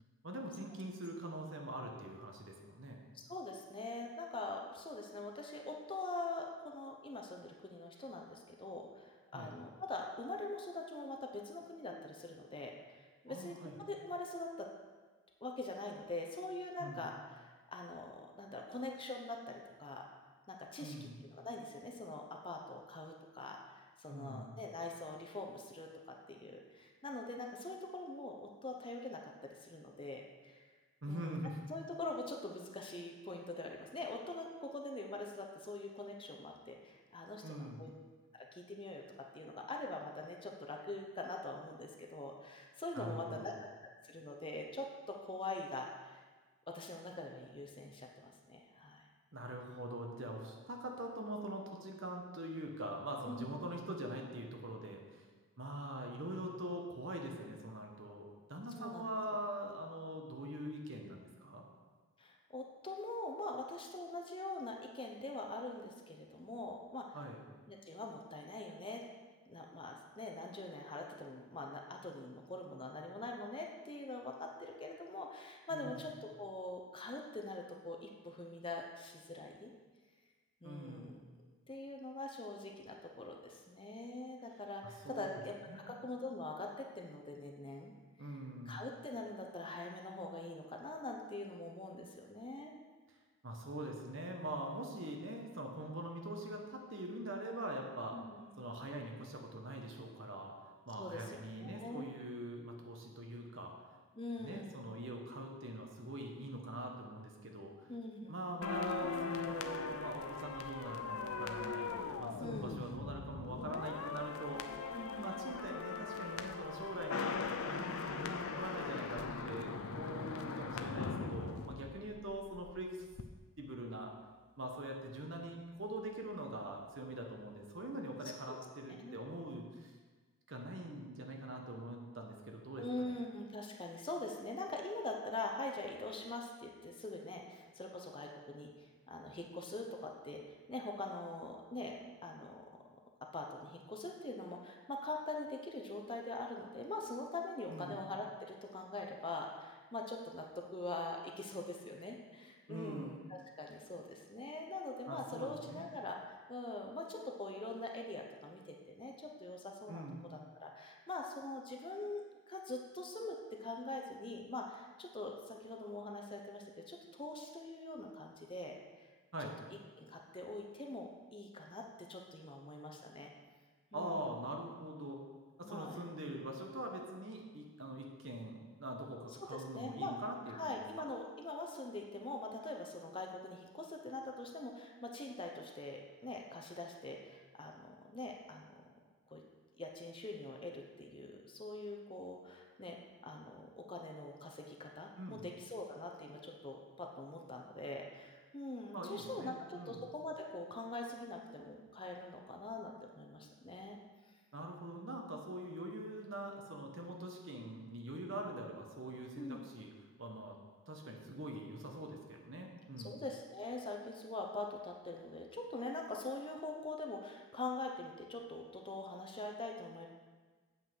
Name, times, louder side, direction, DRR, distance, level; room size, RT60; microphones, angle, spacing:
voice 1, 0.2-3.0 9.3-9.6 13.3-13.8 16.8-17.1 20.8-21.2 24.1-24.6 31.0-31.6 37.4-37.8 42.9-43.5 49.3-55.2 55.6-61.7 67.1-67.4 75.7-76.1 80.6-81.1 84.8-85.4 85.7-85.9 88.2-88.8 93.4-98.2 98.6-100.5 100.9-103.7 104.4-107.7 108.3-114.6 115.2-123.0 123.6-124.1 124.6-129.9 130.5-133.1 147.7-148.0 152.7-153.1 155.1-155.9 159.9-160.2 169.3-169.5 173.9-175.2 175.6-181.0 195.2-195.4 198.9-200.0 204.5-209.9 210.2-210.6 210.9-213.2, right 1 dB, 60° right, 2 dB, 1.2 m, -44 dB
voice 2, 3.1-14.7 15.4-20.1 20.5-20.9 21.3-30.7 31.1-37.4 37.8-37.9 38.3-43.5 44.0-46.2 46.7-49.0 53.2-53.5 58.8-59.1 62.2-67.2 67.7-69.0 69.5-79.7 80.6-81.2 81.7-87.9 88.7-92.8 98.1-98.6 101.0-102.1 104.1-104.9 107.9-108.4 112.4-112.8 114.9-115.4 128.4-128.6 129.0-129.2 132.8-142.0 142.2-142.7 143.3-160.0 160.3-169.1 169.4-169.5 170.0-173.3 173.9-174.3 175.6-176.0 179.5-180.1 180.5-188.9 189.3-189.4 189.8-193.0 193.2-204.0 204.9-205.0 209.4-209.6 213.0-220.1, left 2 dB, 25° left, 2 dB, 0.8 m, -44 dB
sound 1, 108.6-122.8 123.0-123.2, left 5 dB, 80° left, 0.6 m, -40 dB
8.1 x 5.7 x 6.2 m, 1.3 s
head